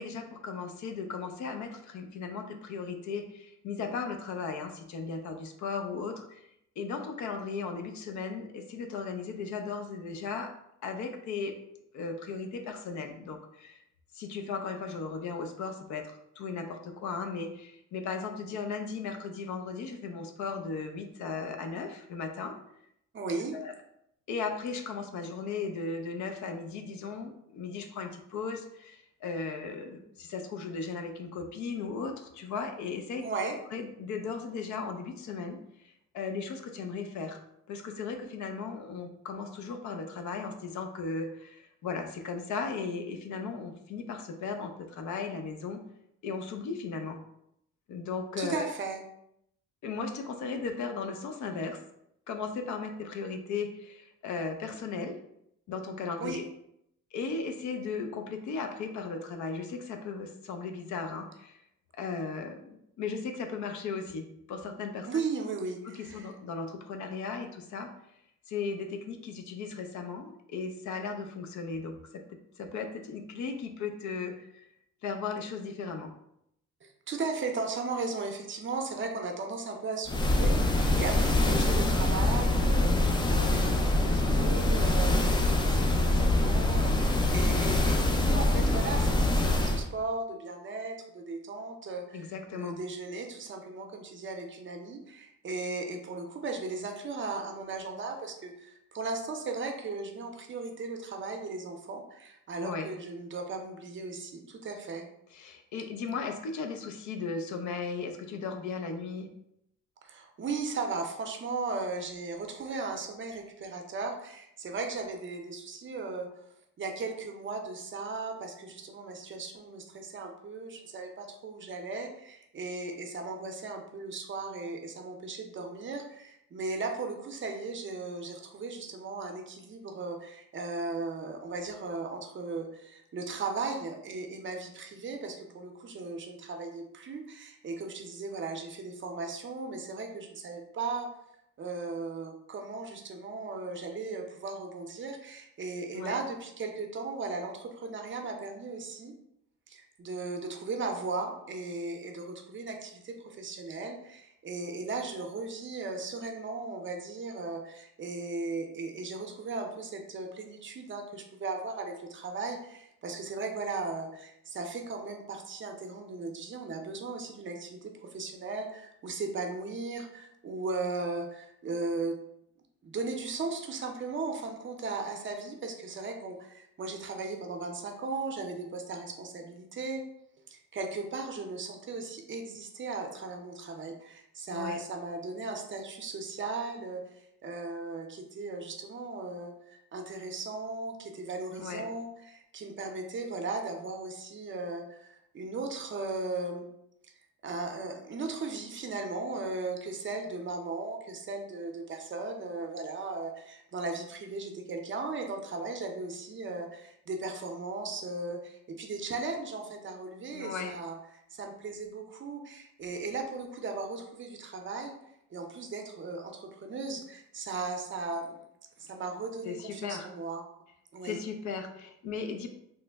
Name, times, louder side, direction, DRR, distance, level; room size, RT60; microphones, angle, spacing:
voice 1, 0.0-6.4 6.8-10.5 10.8-11.6 11.9-13.8 14.1-22.6 23.5-23.7 24.3-33.3 33.7-37.4 37.7-45.8 46.2-47.2 47.9-48.7 49.8-51.8 52.3-55.2 55.7-56.5 57.1-61.6 61.9-65.1 65.8-67.9 68.5-74.7 75.0-76.1 92.1-92.8 102.6-102.9 105.3-109.3 145.9-146.2 184.5-184.8 191.5-191.9 210.3-210.8 219.4-220.1 221.0-222.5, left 5 dB, 70° left, 6 dB, 0.5 m, -36 dB
voice 2, 23.1-23.6 33.2-33.6 48.4-49.0 56.2-56.4 65.1-66.3 76.8-82.9 83.3-105.1 110.0-116.3 116.8-141.1 141.6-149.1 149.7-172.1 172.8-180.0 180.5-196.7 197.4-211.0 211.3-214.9 215.3-218.4 218.8-220.4 220.9-221.2, right 3 dB, 40° right, 3 dB, 0.5 m, -37 dB
sound 1, 80.1-89.9, left 1 dB, 15° left, 0.3 m, -24 dB
3.1 x 2.0 x 3.3 m, 0.76 s
cardioid pair, 90°, 30 cm